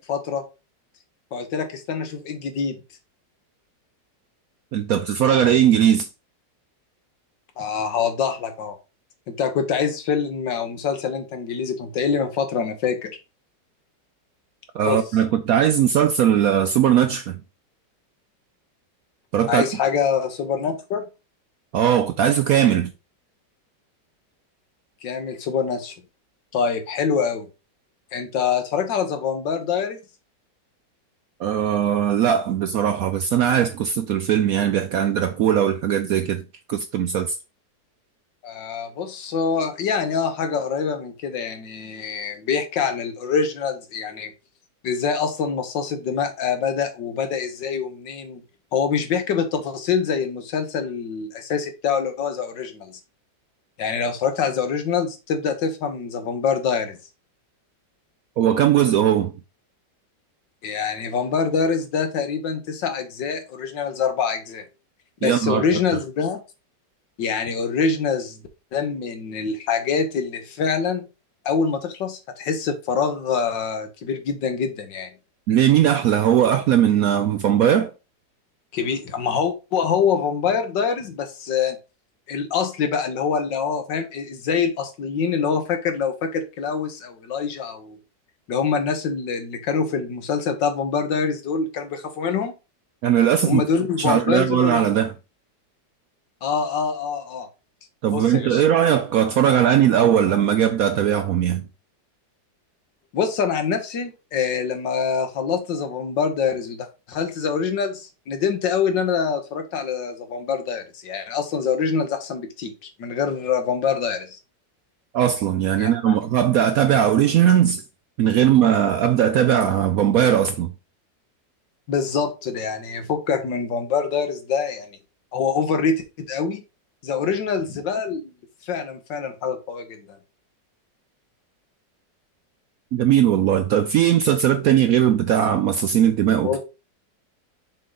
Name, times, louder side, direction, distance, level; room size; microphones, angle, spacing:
voice 1, 0.1-0.4 1.3-2.8 7.6-8.8 9.3-13.1 14.9-15.0 19.5-21.0 25.0-26.0 26.5-27.5 28.1-30.0 38.4-44.3 44.8-48.4 48.7-53.0 53.8-57.0 60.6-64.7 65.2-66.4 67.2-68.4 68.7-71.1 71.5-75.1 78.7-81.8 82.3-88.0 88.5-92.5 93.5-94.9 96.4-97.5 98.1-98.7 103.1-114.4 115.8-116.2 121.9-125.0 125.3-126.6 127.0-128.3 128.6-130.2 136.4-136.6, left 6 dB, 75° left, 1.8 m, -25 dB
voice 2, 4.7-6.1 14.7-17.4 19.3-19.6 21.7-22.9 31.4-37.4 58.4-59.3 65.2-65.6 75.5-77.9 93.0-93.6 94.0-95.1 98.0-101.7 115.1-117.8 118.2-120.7 132.9-136.6, right 10 dB, 75° right, 0.8 m, -19 dB
6.5 x 3.8 x 3.8 m
omnidirectional pair, 2.0 m